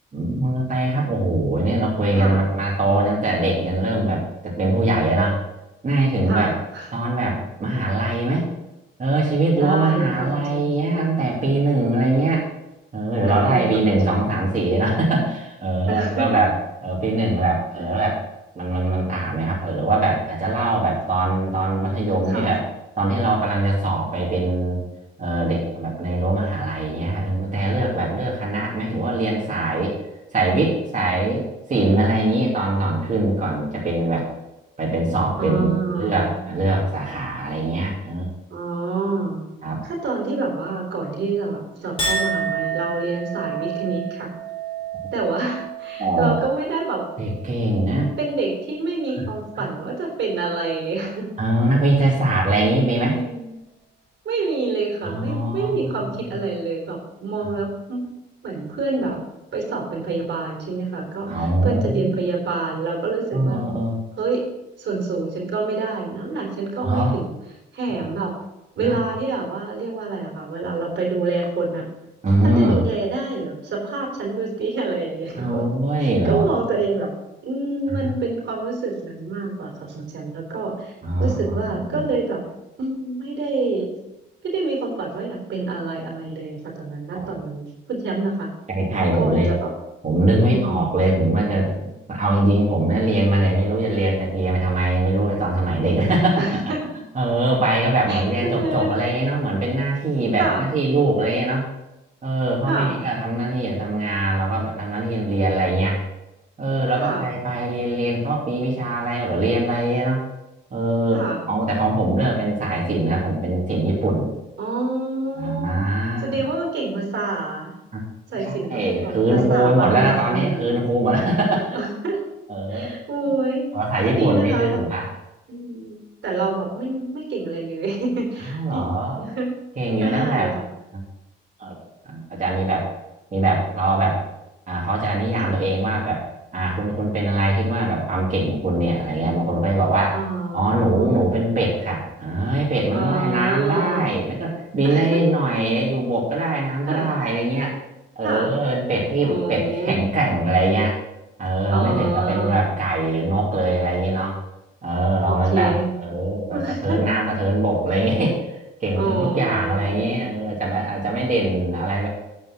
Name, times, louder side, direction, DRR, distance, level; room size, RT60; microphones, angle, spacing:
voice 1, 0.1-5.4 5.8-6.5 6.9-8.4 9.0-12.5 12.9-16.5 16.8-18.2 18.6-22.6 23.0-24.8 25.2-29.9 30.3-31.4 31.7-34.3 34.8-38.3 39.6-39.8 46.0-46.3 47.2-48.1 49.6-49.7 51.4-53.2 55.0-56.3 61.3-62.1 63.3-64.0 66.8-67.1 68.8-68.9 72.2-72.8 75.4-76.4 81.0-82.1 87.1-87.3 88.7-89.5 90.0-96.4 97.1-101.7 102.2-106.0 106.6-110.2 110.7-114.3 115.4-116.3 117.9-118.0 118.3-121.8 122.5-122.9 123.7-125.1 128.5-129.3 129.8-130.5 130.9-131.0 131.6-131.7 132.1-132.9 133.3-134.2 134.7-136.2 136.5-140.2 140.5-147.8 148.2-151.0 151.4-154.4 154.8-162.1, right 2 dB, 40° right, -5 dB, 2.8 m, -22 dB
voice 2, 2.1-2.5 6.3-6.9 9.6-10.9 13.2-14.4 15.9-16.4 17.8-17.9 22.3-22.5 35.3-36.6 38.5-39.5 39.8-44.3 45.1-47.0 48.2-51.3 53.0-53.6 54.2-58.0 58.4-59.2 59.5-63.6 64.2-64.4 64.8-67.3 67.7-68.3 68.8-71.9 72.4-75.6 76.0-77.1 77.4-80.9 81.2-82.4 82.8-83.9 84.4-88.5 89.1-89.7 90.3-90.8 96.4-96.8 98.1-98.9 100.4-100.7 102.7-103.0 107.0-107.3 111.1-111.4 114.6-115.8 116.2-117.7 118.3-120.8 121.7-122.2 122.7-123.6 124.0-124.8 125.5-126.0 126.2-128.9 129.2-129.5 130.0-130.6 135.4-135.6 140.1-141.2 142.9-144.2 144.8-145.2 146.9-147.1 148.2-148.5 149.2-150.0 151.7-152.7 155.3-155.9 156.5-157.0 158.9-160.1, right 3 dB, 65° right, 0 dB, 3.9 m, -27 dB
Chink clink, 42.0-48.5 48.9-49.5, right 5 dB, 25° left, 3.2 m, -30 dB
9.8 x 5.3 x 6.5 m, 0.93 s
cardioid pair, 90°, 20 cm